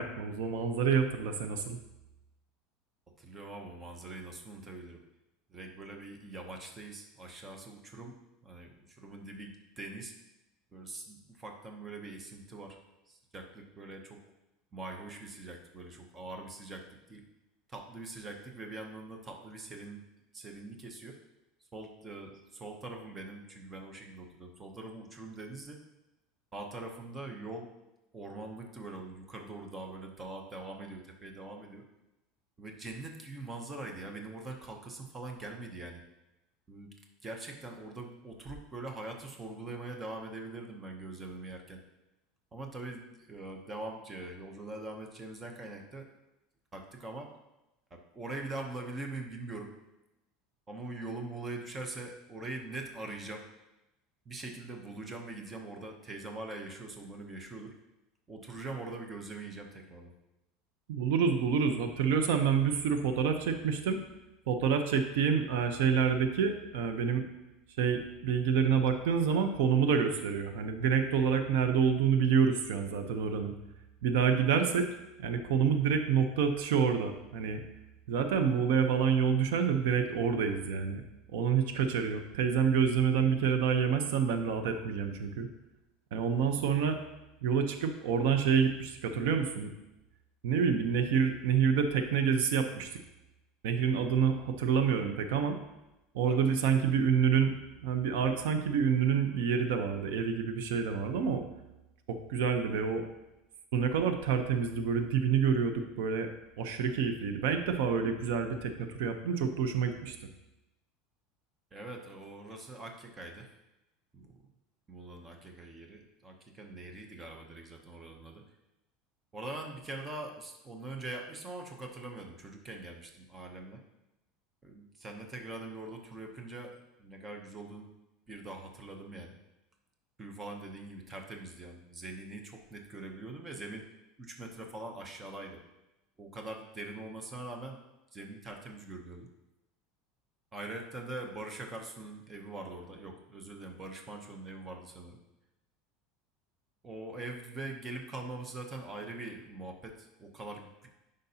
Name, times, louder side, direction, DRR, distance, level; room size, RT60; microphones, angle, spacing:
voice 1, 0.0-1.8 60.9-64.0 64.5-67.3 67.8-73.5 74.0-74.9 75.2-77.6 78.1-81.0 81.3-85.5 86.1-87.0 87.4-89.7 90.4-92.9 93.6-95.6 96.1-97.5 97.8-101.4 102.1-103.0 103.7-106.3 106.6-110.1, right 6 dB, 70° right, 7 dB, 0.7 m, -28 dB
voice 2, 3.2-5.0 5.5-8.2 8.4-10.1 10.7-12.8 13.1-14.2 14.7-17.2 17.7-20.0 20.3-21.2 21.7-25.8 26.5-27.7 28.1-31.8 32.6-36.0 36.7-36.9 37.2-41.8 42.5-46.1 46.7-47.3 47.9-49.7 50.7-53.4 54.3-57.7 58.3-60.1 96.3-96.6 111.7-113.5 114.1-114.5 114.9-118.4 119.3-123.8 124.6-127.9 128.3-129.3 130.2-133.8 134.2-135.6 136.2-137.8 138.1-139.3 140.5-145.2 146.8-150.9, right 2 dB, 15° right, 3 dB, 0.7 m, -43 dB
10.5 x 5.2 x 2.8 m, 0.95 s
cardioid pair, 175°, 0 cm